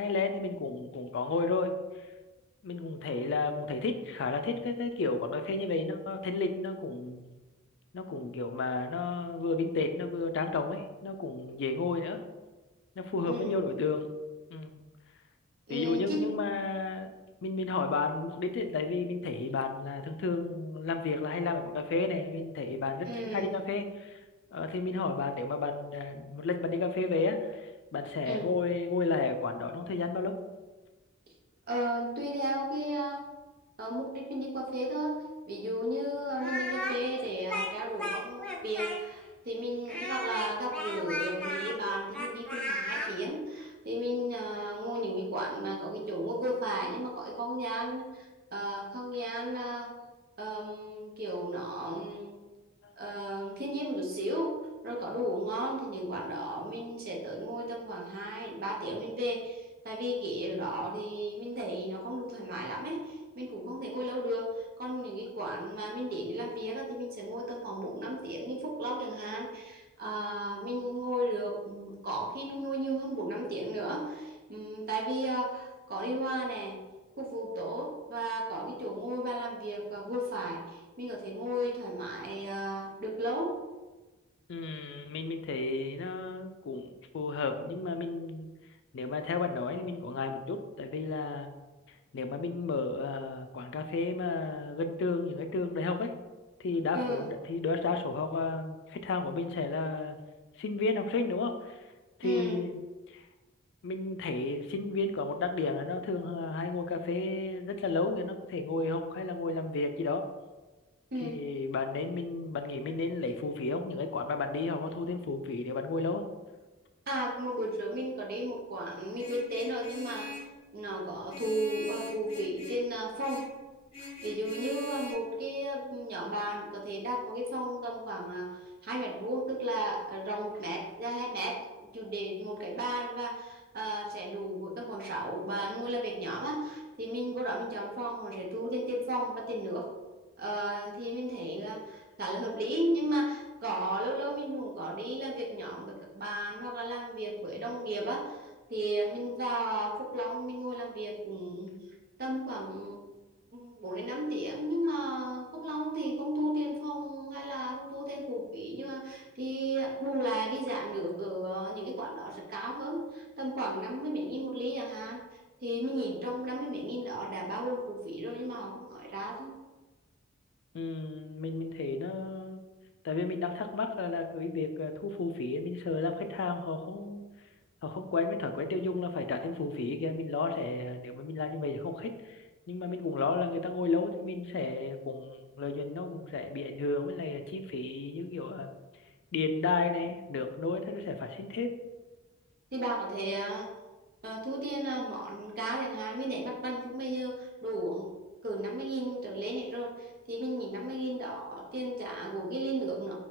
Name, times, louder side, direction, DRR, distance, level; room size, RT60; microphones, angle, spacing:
voice 1, 0.0-1.8 2.6-7.4 7.9-12.2 13.0-14.1 14.5-14.9 15.7-17.1 17.4-24.2 24.5-30.4 52.8-52.9 84.5-88.5 88.9-91.5 92.1-96.1 96.6-100.2 100.6-101.7 102.2-102.8 103.1-103.2 103.8-110.3 111.2-116.3 170.7-172.6 173.0-177.2 177.8-188.7 189.3-191.8, left 3 dB, 65° left, 7 dB, 0.4 m, -32 dB
voice 2, 15.7-16.4 23.0-23.5 28.2-28.5 31.7-33.2 33.8-35.2 35.5-49.9 50.4-52.4 53.0-54.6 54.8-76.8 77.2-83.6 96.9-97.2 102.2-102.7 111.1-111.4 117.1-120.3 120.7-123.5 124.0-128.5 128.8-131.6 131.9-139.9 140.4-151.7 152.2-153.0 153.5-165.2 165.6-169.5 192.7-193.7 194.2-198.1 198.4-203.2, right 1 dB, 50° right, -1 dB, 0.8 m, -34 dB
Speech, 36.4-39.3 39.9-43.1, left 1 dB, 5° left, 0.5 m, -35 dB
Vehicle horn car horn honking, 119.2-120.6 121.3-122.9 123.2-123.6 123.9-125.1, left 4 dB, 30° left, 0.9 m, -43 dB
4.3 x 2.3 x 3.7 m, 1.2 s
head